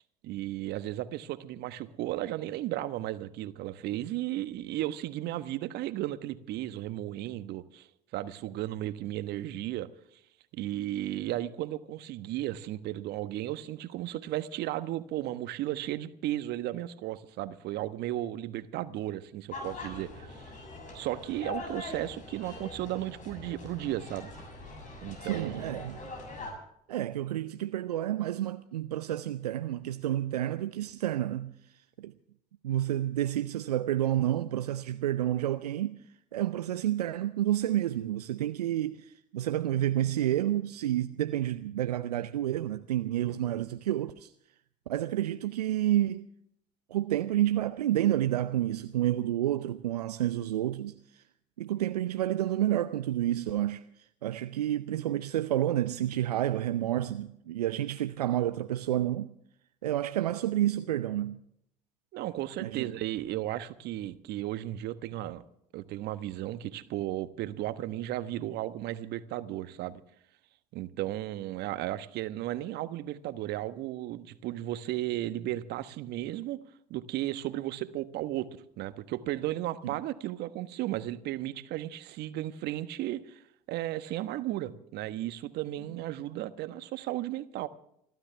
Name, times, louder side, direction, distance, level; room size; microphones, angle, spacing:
voice 1, 0.0-9.9 10.5-20.5 20.9-24.3 25.0-25.7 43.4-43.7 62.1-65.4 65.7-70.0 70.7-76.6 76.9-87.7, right 14 dB, 55° right, 1.2 m, -35 dB
sound 1, 19.5-26.5, left 2 dB, 40° left, 7.0 m, -42 dB
voice 2, 25.2-26.0 26.9-32.1 32.6-36.0 36.3-44.3 44.9-46.3 46.9-51.2 51.6-59.3 59.8-61.4 62.6-63.0, right 12 dB, 80° right, 0.6 m, -30 dB
28.0 x 13.0 x 3.4 m
figure-of-eight pair, 60°, 20 cm